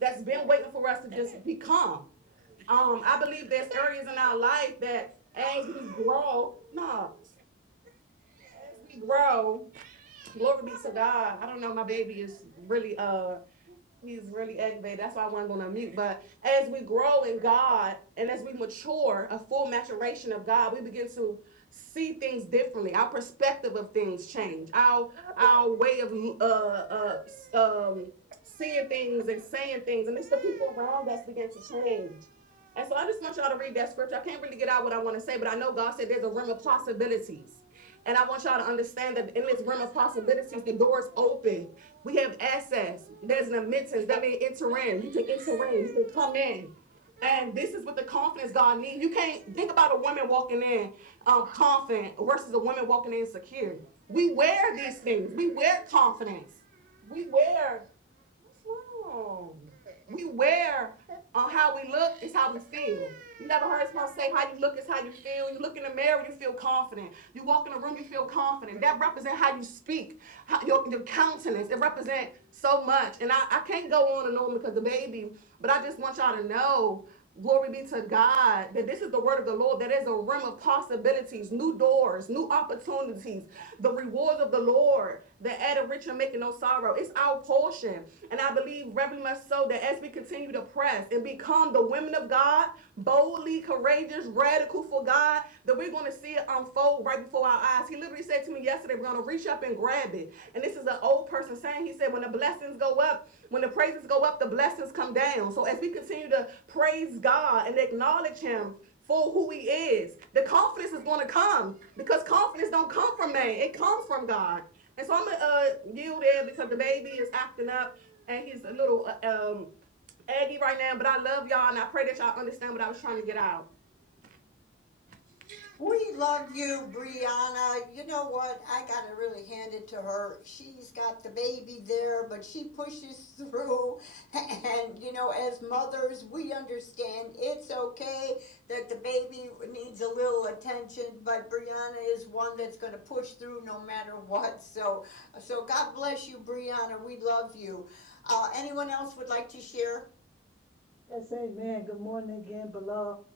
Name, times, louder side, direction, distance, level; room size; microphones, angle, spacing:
voice 1, 0.0-2.0 2.7-5.1 5.3-7.1 8.5-13.4 13.7-13.8 14.0-21.4 22.0-28.1 28.6-32.2 32.8-37.4 37.8-46.7 47.2-53.8 54.1-56.4 57.0-57.8 58.6-72.3 72.6-75.3 75.6-77.0 77.4-88.0 88.3-92.7 93.0-103.2 103.5-108.7 109.1-110.1 110.3-114.6 115.0-117.9 118.3-119.7 120.3-123.6 125.5-125.7, right 4 dB, 50° right, 0.4 m, -28 dB
voice 2, 125.8-150.0, left 3 dB, 45° left, 0.7 m, -33 dB
voice 3, 151.1-153.1, equal, 5° right, 1.1 m, -36 dB
3.0 x 2.3 x 3.5 m
head